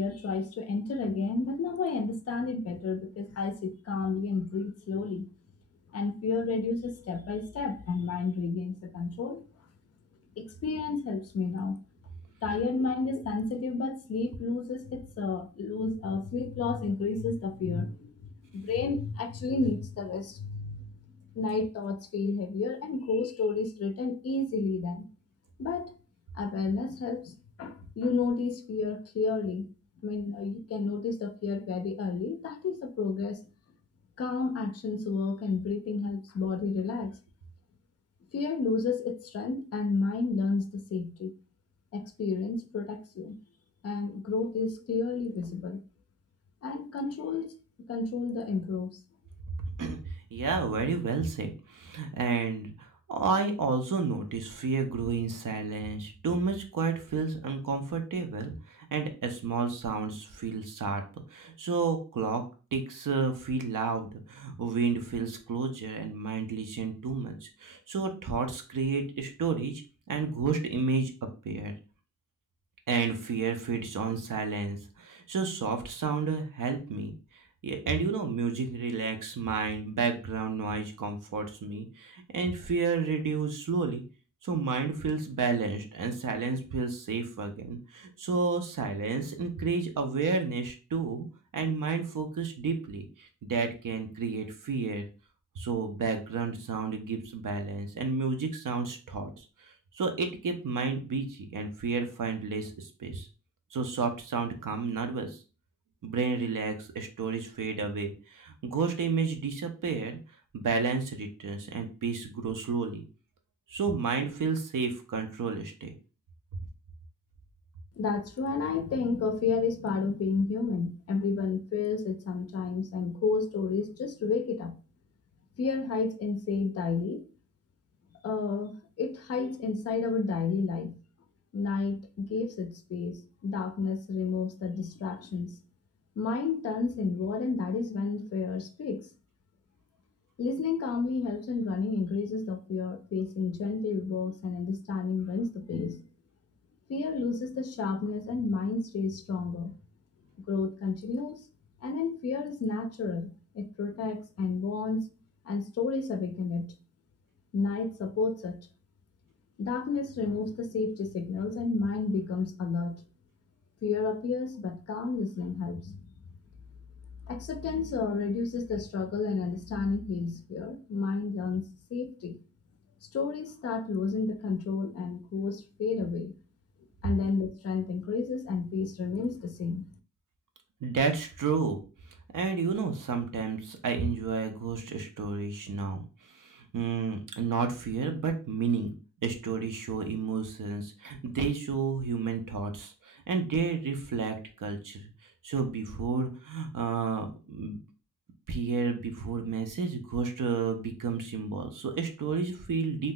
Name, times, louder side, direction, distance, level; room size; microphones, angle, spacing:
voice 1, 0.0-5.3 5.9-9.5 10.4-11.8 12.4-20.9 21.3-25.0 25.6-25.9 26.3-29.7 30.0-33.4 34.2-37.1 38.3-41.3 41.9-43.3 43.8-45.8 46.6-47.5 47.9-48.9 118.0-124.8 125.6-127.2 128.2-130.9 131.5-135.6 136.2-139.1 140.4-146.0 146.9-149.7 150.5-151.4 151.8-155.1 155.5-156.7 157.5-158.6 159.6-163.0 163.8-166.0 167.3-171.6 171.9-172.4 173.1-176.3 177.0-179.9, left 4 dB, 50° left, 0.5 m, -31 dB
voice 2, 49.8-62.4 62.7-69.8 70.1-71.1 71.4-71.7 72.9-84.0 84.4-91.3 91.5-95.1 95.6-99.4 99.9-103.3 103.7-105.4 106.0-110.2 110.5-113.0 113.7-115.9 180.8-181.8 182.3-186.0 186.3-188.9 189.2-195.1 195.4-197.8 198.5-203.1, right 5 dB, 75° right, 0.6 m, -31 dB
2.6 x 2.1 x 3.7 m
wide cardioid pair, 85°, 33 cm